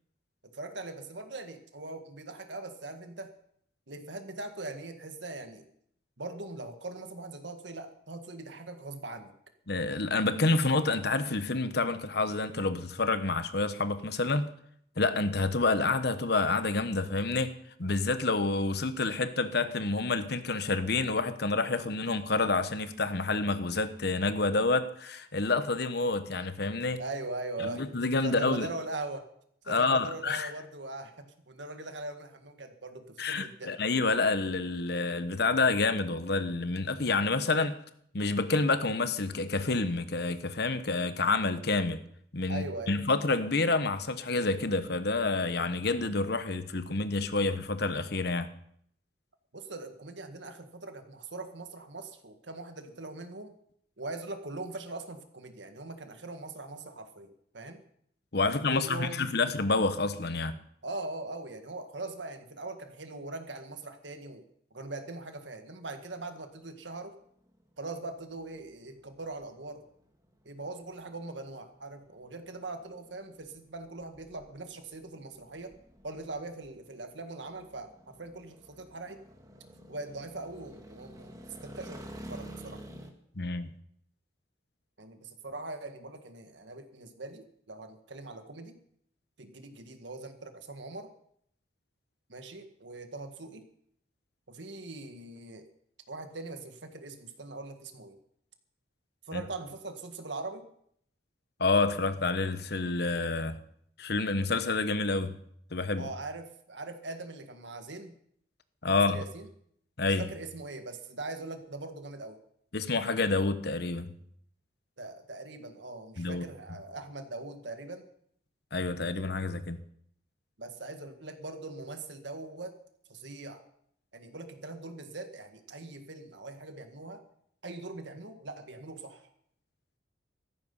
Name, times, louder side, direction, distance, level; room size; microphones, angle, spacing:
voice 1, 0.4-3.3 3.9-5.6 6.2-9.3 27.0-27.8 28.2-29.3 29.7-33.7 42.5-43.0 49.5-53.6 54.0-57.8 58.4-59.2 60.8-64.4 64.7-67.1 67.8-69.8 70.5-75.7 76.0-79.2 79.9-82.8 85.0-88.8 89.4-91.1 92.3-93.6 94.5-95.7 96.1-98.2 99.3-100.7 106.0-108.1 109.1-109.5 110.1-112.4 115.0-118.1 120.6-122.7 123.1-123.6 124.1-127.2 127.6-129.3, right 2 dB, 75° right, 1.8 m, -41 dB
voice 2, 9.7-14.5 15.0-17.5 17.8-27.0 27.6-28.7 29.7-30.5 33.2-37.8 38.1-42.0 42.3-48.5 58.3-60.6 83.4-83.7 99.3-99.4 101.6-103.6 104.0-105.4 105.7-106.0 108.8-109.2 110.0-110.2 112.7-114.1 116.2-116.4 118.7-119.8, left 3 dB, 60° left, 1.1 m, -28 dB
sound 1, 67.0-83.1, right 1 dB, 20° right, 1.9 m, -51 dB
16.0 x 14.0 x 5.6 m
head